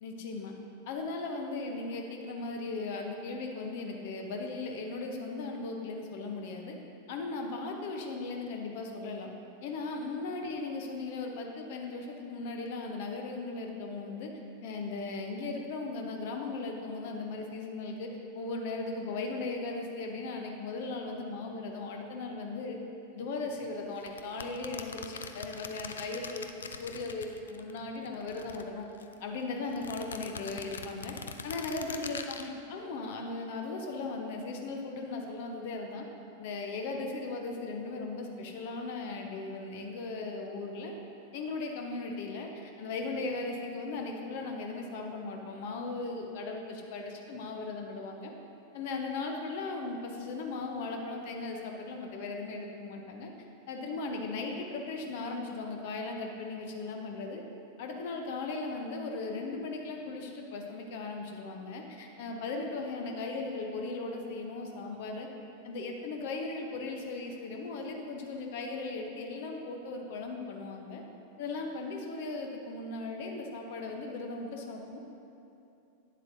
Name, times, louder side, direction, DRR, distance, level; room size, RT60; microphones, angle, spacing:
voice 1, 0.0-0.5 0.9-6.8 7.1-9.3 9.6-14.3 14.6-22.8 23.1-28.9 29.2-31.2 31.4-36.0 36.4-40.9 41.3-48.3 48.7-53.3 53.7-57.4 57.8-65.3 65.6-71.0 71.4-75.0, left 3 dB, 50° left, 2 dB, 0.8 m, -37 dB
sound 1, 24.0-27.8 28.1-29.2 29.7-32.5, left 6 dB, 65° left, 0.3 m, -43 dB
9.3 x 7.5 x 2.7 m, 2.8 s
figure-of-eight pair, 90°, 0 cm